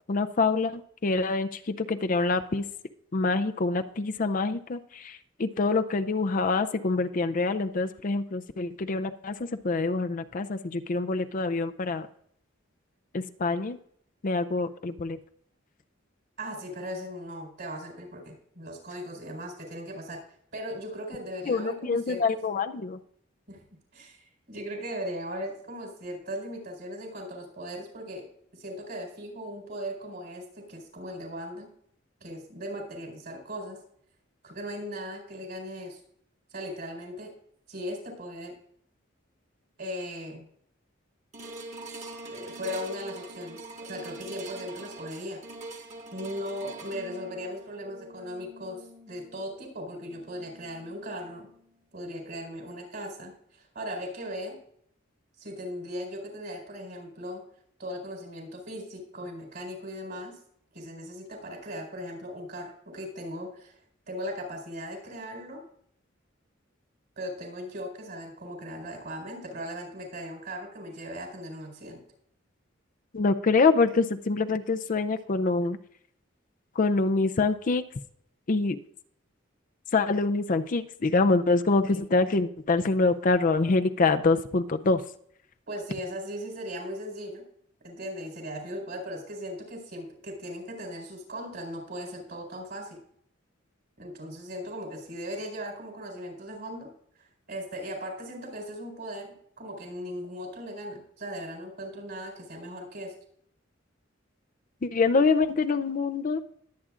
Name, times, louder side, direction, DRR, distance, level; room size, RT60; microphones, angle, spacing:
voice 1, 0.1-2.6 3.1-12.1 13.1-13.8 14.2-15.2 21.5-23.0 73.1-75.8 76.8-77.8 78.5-78.8 79.9-85.0 104.8-106.4, left 3 dB, 45° left, 8 dB, 0.5 m, -25 dB
voice 2, 16.4-20.2 20.5-22.4 23.5-23.6 23.9-31.7 32.2-33.8 34.4-36.0 36.5-37.3 37.7-38.5 39.8-40.5 42.3-45.4 46.1-51.5 51.9-54.6 55.4-57.4 57.8-60.3 60.7-63.8 64.1-65.6 67.2-72.0 81.9-82.0 85.7-87.4 87.8-93.0 94.0-96.9 97.5-103.1, equal, 55° right, 1 dB, 4.5 m, -38 dB
sound 1, 41.3-51.7 52.3-52.4, right 2 dB, 35° right, 1.8 m, -44 dB
21.0 x 8.5 x 2.5 m, 0.66 s
head